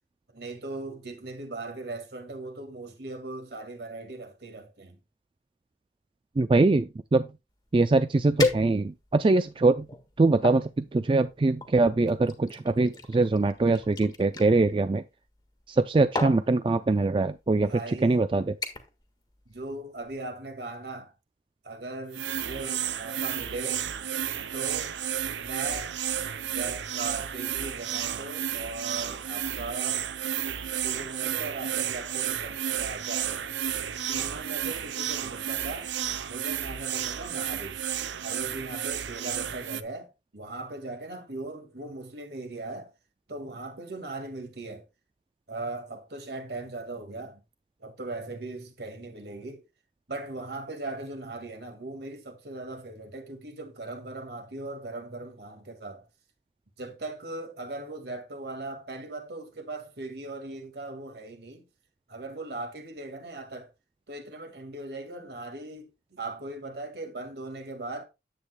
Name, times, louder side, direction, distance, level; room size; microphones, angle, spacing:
voice 1, 0.3-5.0 17.6-18.2 19.5-21.1 21.6-23.9 24.5-25.0 25.4-25.9 26.4-30.1 30.8-33.5 34.1-35.9 36.3-37.8 38.2-42.9 43.3-44.9 45.5-47.4 47.8-49.7 50.1-56.1 56.8-61.7 62.1-63.7 64.1-68.0, right 2 dB, 65° right, 1.9 m, -39 dB
voice 2, 6.4-7.3 7.7-9.9 10.2-15.0 15.7-18.5, right 3 dB, 30° right, 0.3 m, -23 dB
sound 1, 7.7-7.8 8.4-9.2 9.8-10.6 11.6-14.5 15.6-15.8 16.1-16.5 17.3-17.5 17.9-18.2 18.6-19.0 19.3-19.7 20.1-20.2, left 2 dB, 20° left, 1.4 m, -33 dB
sound 2, 22.1-39.8, right 9 dB, 90° right, 0.6 m, -32 dB
10.0 x 8.1 x 2.2 m
head